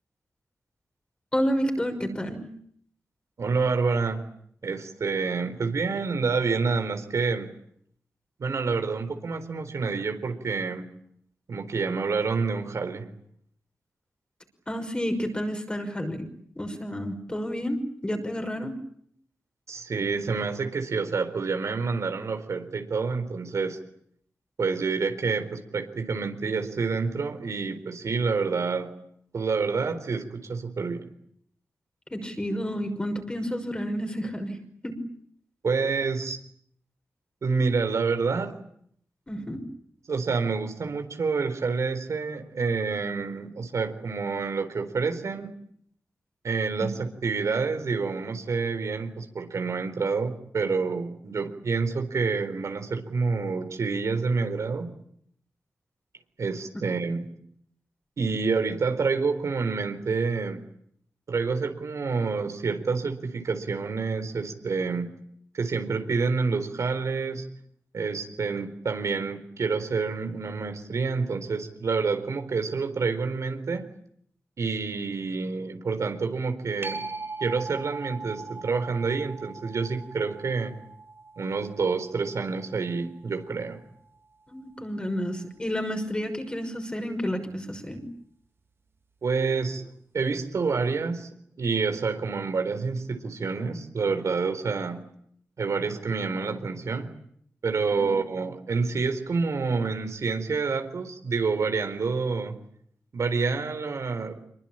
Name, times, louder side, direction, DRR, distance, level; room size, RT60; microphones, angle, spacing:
voice 1, 1.3-2.4 14.7-16.2 16.6-17.8 18.0-18.8 32.1-34.6 34.8-35.0 39.3-39.6 46.8-46.9 56.7-56.8 84.5-88.0, equal, 20° left, 5 dB, 5.9 m, -30 dB
voice 2, 3.4-4.2 4.6-7.5 8.4-10.9 11.5-13.1 19.7-23.8 24.6-28.9 29.3-31.1 35.6-36.4 37.4-38.5 40.1-45.5 46.4-54.9 56.4-57.2 58.2-60.6 61.3-65.1 65.5-67.5 67.9-73.9 74.6-77.0 77.4-80.7 81.4-83.8 89.2-89.9 90.1-91.3 91.6-95.0 95.6-97.1 97.6-102.5 103.1-104.3, right 4 dB, 70° right, 7 dB, 4.1 m, -28 dB
sound 1, 76.8-84.0 89.5-89.6, right 3 dB, 50° right, 2.3 m, -41 dB
26.5 x 23.0 x 9.0 m, 0.69 s
wide cardioid pair, 105°, 5 cm